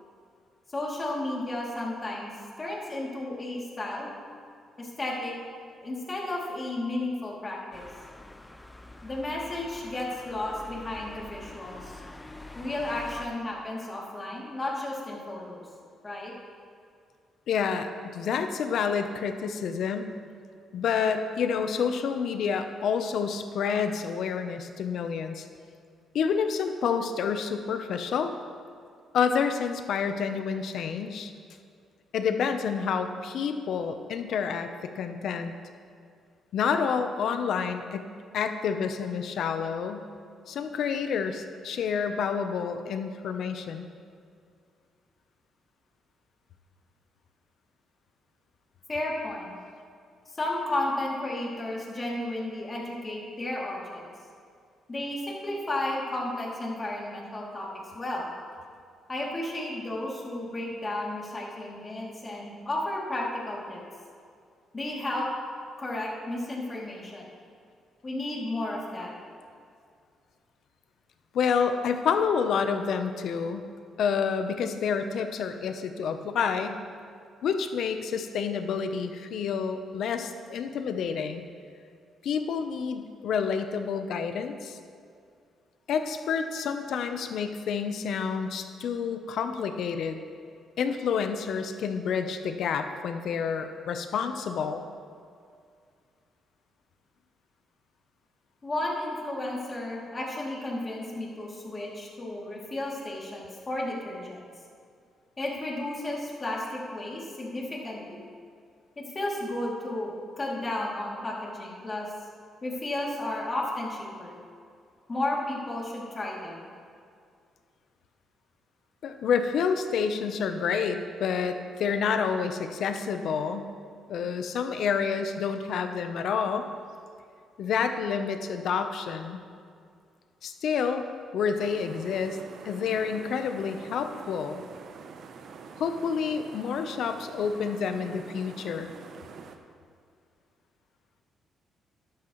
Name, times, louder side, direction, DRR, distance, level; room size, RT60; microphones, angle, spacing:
voice 1, 0.7-2.3 2.6-4.1 4.8-5.3 5.8-7.9 9.0-12.0 12.5-15.6 16.0-16.3 48.9-49.6 50.3-54.0 54.9-57.7 57.9-58.3 59.1-63.8 64.7-65.3 65.8-67.3 68.0-69.1 72.0-72.1 98.6-104.4 105.4-108.2 109.0-112.1 112.6-114.4 115.1-116.7, left 1 dB, 30° left, -3 dB, 2.8 m, -33 dB
sound 1, 7.7-13.3, left 2 dB, 15° left, 0.8 m, -46 dB
voice 2, 17.5-20.1 20.7-25.5 26.1-28.3 29.1-31.3 32.1-35.5 36.5-38.1 38.3-40.1 40.5-43.9 71.3-73.7 74.0-76.8 77.4-81.4 82.2-84.8 85.9-90.2 90.8-94.8 119.0-123.7 124.1-126.6 127.6-129.4 130.4-131.1 131.3-132.4 132.6-134.6 135.8-138.9, left 6 dB, 70° left, 8 dB, 0.8 m, -29 dB
sound 2, 131.6-139.6, right 5 dB, 65° right, 0.9 m, -46 dB
13.0 x 11.5 x 3.2 m, 2.3 s
cardioid pair, 90°, 0 cm